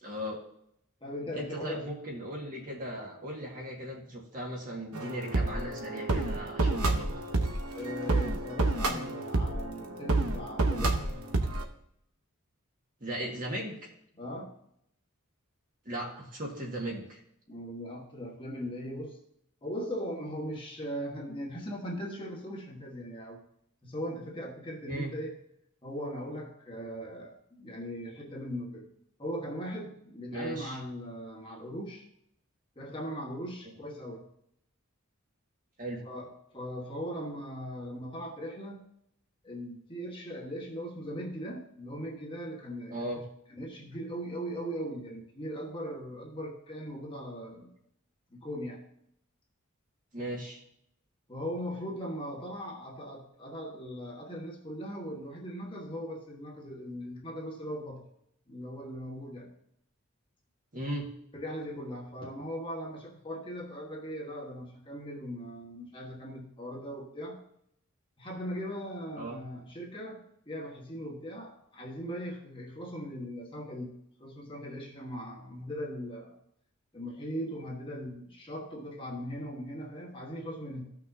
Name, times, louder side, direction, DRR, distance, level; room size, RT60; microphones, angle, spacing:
voice 1, 0.0-0.4 1.3-7.1 13.0-13.9 15.9-17.2 24.9-25.2 30.3-30.8 33.6-33.7 35.8-36.0 42.9-43.2 50.1-50.6 60.7-61.1 69.2-69.4, right 1 dB, 35° right, -1 dB, 1.9 m, -37 dB
voice 2, 1.0-1.8 7.7-11.1 14.2-14.5 17.5-19.2 19.6-23.4 23.8-25.4 25.8-28.9 29.2-32.1 32.7-34.3 36.0-38.8 39.4-43.1 43.5-47.7 48.3-48.8 51.3-58.0 58.5-59.6 61.3-67.4 68.2-73.9 74.2-76.4 76.9-81.0, equal, 25° left, -1 dB, 1.5 m, -39 dB
sound 1, 4.9-11.6, right 2 dB, 75° right, 1.0 m, -29 dB
15.0 x 5.9 x 2.8 m, 0.74 s
head